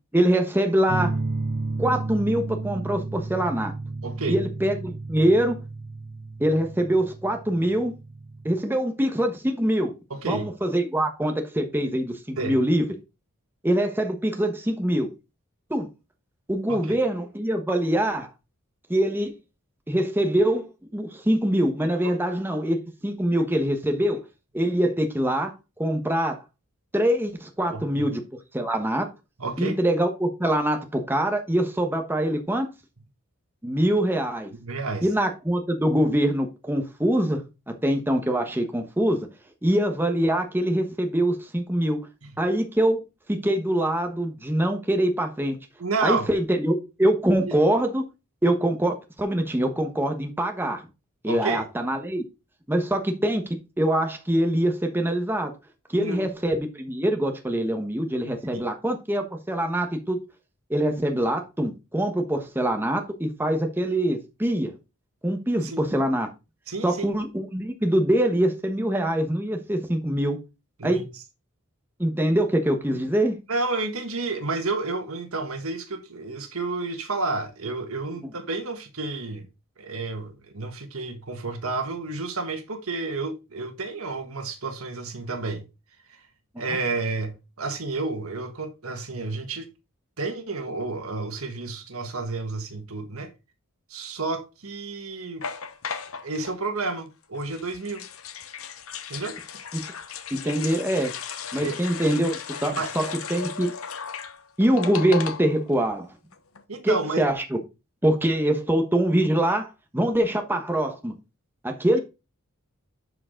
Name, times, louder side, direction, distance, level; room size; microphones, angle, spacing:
voice 1, 0.1-1.1 1.8-3.7 4.3-5.6 6.4-7.9 8.4-9.9 10.2-12.8 13.6-15.1 15.7-15.9 16.5-18.3 18.9-19.4 19.9-24.2 24.5-25.5 25.8-26.4 26.9-28.2 28.5-29.1 29.6-32.7 33.6-34.5 35.0-37.4 37.7-39.3 39.6-42.0 42.4-45.6 46.0-48.1 48.4-50.8 51.2-52.2 52.7-55.5 55.9-60.2 60.7-64.7 65.2-66.3 66.8-70.4 70.8-71.0 72.0-73.4 99.7-99.8 100.4-101.1 101.5-103.7 104.6-106.1 106.8-107.6 108.0-111.1 111.6-112.0, right 1 dB, 10° right, 1.1 m, -24 dB
sound 1, 0.9-8.5, right 3 dB, 40° right, 0.9 m, -32 dB
voice 2, 4.0-4.4 10.1-10.5 12.4-12.6 16.7-17.0 27.7-28.1 29.4-29.8 34.5-35.1 42.2-42.3 45.8-46.3 47.5-47.6 51.3-51.7 55.9-56.3 58.5-58.6 65.6-65.9 66.7-67.1 70.8-71.0 73.5-79.5 79.8-85.7 86.1-86.2 86.6-89.7 90.2-93.3 93.9-95.4 96.2-98.0 99.1-99.4 101.6-101.8 102.8-102.9 106.7-107.3, right 3 dB, 80° right, 1.7 m, -30 dB
sound 2, 95.4-96.6 97.4-105.7 106.0-106.1 106.3-106.6, left 6 dB, 75° left, 1.0 m, -36 dB
10.5 x 4.9 x 3.8 m
head